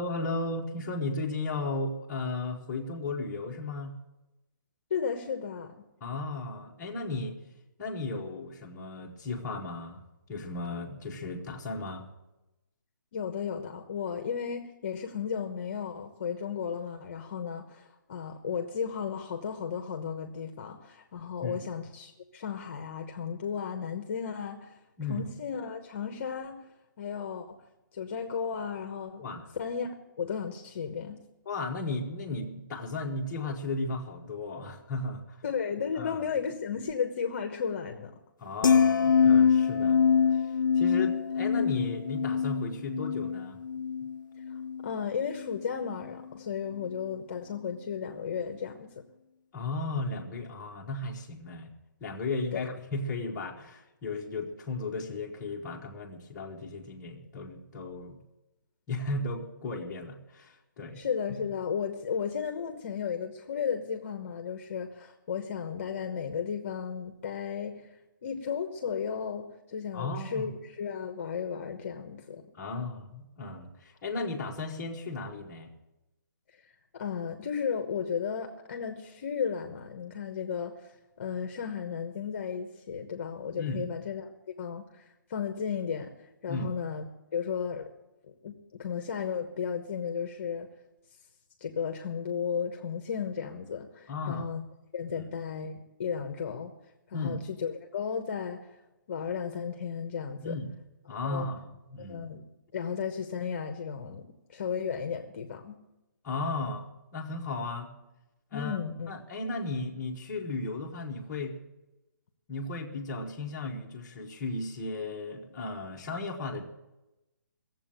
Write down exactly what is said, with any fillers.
h e l l o 听说你最近要呃回中国旅游是吗？是的，是的，啊，哎，那你那你有什么计划吗？有什么就是打算吗？有的有的。我因为也是很久没有回中国了嘛，然后呢，呃，我计划了好多好多好多个地方，然后我嗯想去上海啊、成都啊、南京啊、重嗯，庆啊、长沙，还有九寨沟啊，然后哇三亚，我都想去一遍。哇，那你那你打算你计划去的地方好多哦，对，但是都没有一嗯，个详细的计划出来呢。哦，嗯，是的，其实，哎，那你你打算回去多久呢？嗯，因为暑假嘛，然后所以我就打算回去两个月这样子。哦，两个月啊，那还行哎，两个月应该对。可以可以把有有充足的时间，可以把刚刚你提到的这些景点都都都过一遍了。对，是的，是的，我我现在目前有一个粗略的计划嘛，就是我想大概每个地方待一周左右，就想吃一哦吃啊，玩一玩这样子。啊嗯，哎，那你打算先去哪里呢？呃，就是我觉得按照区域来嘛，你看这个，呃，上海、南京在一起，对吧？我就可以把这嗯两个地方放得近一点。然后嗯呢，比如说，嗯可能下一个比较近的就是这个成都、重庆这样子，然后啊那边再嗯待一两周，然后去嗯九寨沟再玩儿两三天这样子，嗯然后，啊嗯嗯，然后再去三亚这种稍微远一点的地方。啊，那很好啊。嗯，嗯嗯。那哎，那你你去旅游的话，你会你会比较倾向于就是去一些呃商业化的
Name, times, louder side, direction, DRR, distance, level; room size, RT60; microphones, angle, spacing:
voice 1, 0.0-3.9 6.0-7.4 7.8-10.0 10.3-12.1 21.4-21.7 25.0-25.3 29.2-29.5 31.4-35.4 36.0-36.2 38.4-40.0 40.3-43.6 49.5-51.7 52.0-58.2 58.9-61.0 69.9-70.5 72.5-75.7 83.6-83.9 86.5-86.7 94.1-94.5 97.1-97.4 100.4-100.7 101.1-102.3 106.2-107.9 108.5-108.8 109.1-111.6 112.5-116.7, left 2 dB, 15° left, -8 dB, 1.2 m, -35 dB
voice 2, 4.9-5.8 13.1-24.8 25.1-26.5 27.0-27.6 27.9-29.2 29.5-29.9 30.2-31.2 35.4-38.2 44.8-48.9 52.5-52.6 60.9-72.4 76.6-80.9 81.2-84.3 84.6-87.0 87.3-87.9 88.4-90.7 91.6-94.6 94.9-96.7 97.1-98.6 99.1-100.6 101.2-101.5 102.0-102.5 102.7-105.7 108.5-109.1, left 7 dB, 35° left, 4 dB, 1.1 m, -34 dB
sound 1, 38.6-44.9 45.2-45.6, left 6 dB, 70° left, 0.5 m, -25 dB
16.0 x 7.6 x 9.0 m, 0.99 s
hypercardioid pair, 170°, 11 cm